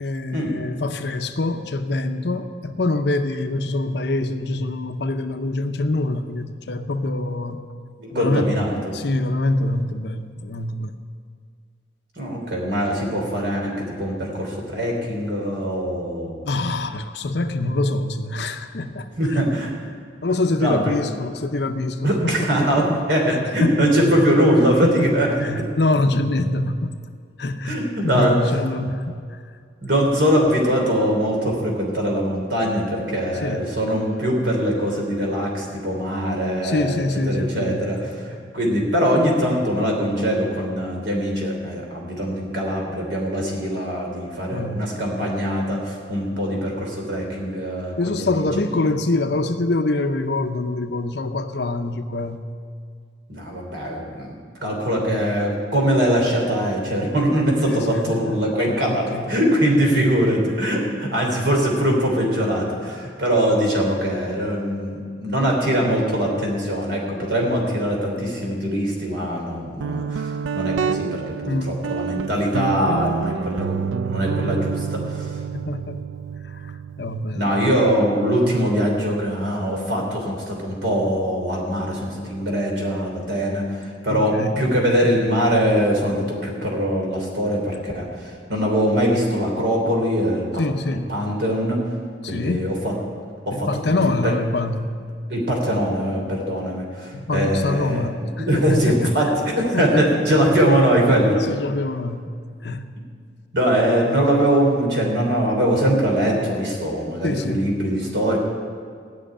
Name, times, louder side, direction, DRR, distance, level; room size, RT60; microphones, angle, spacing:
voice 1, 0.0-7.6 8.1-8.6 8.9-11.0 16.4-19.5 20.2-22.9 23.2-24.1 24.8-25.1 25.4-27.0 27.4-29.4 33.3-33.6 36.6-37.9 44.5-44.9 48.0-52.5 57.7-59.3 59.7-60.3 71.4-71.7 75.5-76.0 76.4-77.6 84.1-85.4 90.6-91.2 92.2-92.7 93.5-94.9 97.1-99.3 99.7-100.2 101.5-102.3 102.6-102.9 107.2-107.7, left 2 dB, 65° left, 7 dB, 0.7 m, -25 dB
voice 2, 8.0-8.8 12.2-16.4 19.2-19.7 20.6-20.9 22.0-25.4 27.6-28.4 29.8-48.4 53.3-75.3 77.3-91.8 92.3-92.9 93.5-93.9 94.2-94.3 95.3-98.1 98.5-99.3 99.6-101.4 103.5-108.4, equal, 70° right, -1 dB, 3.2 m, -22 dB
Guitar, 69.8-79.3, right 6 dB, 90° right, 0.4 m, -29 dB
16.0 x 6.3 x 10.0 m, 2.1 s
head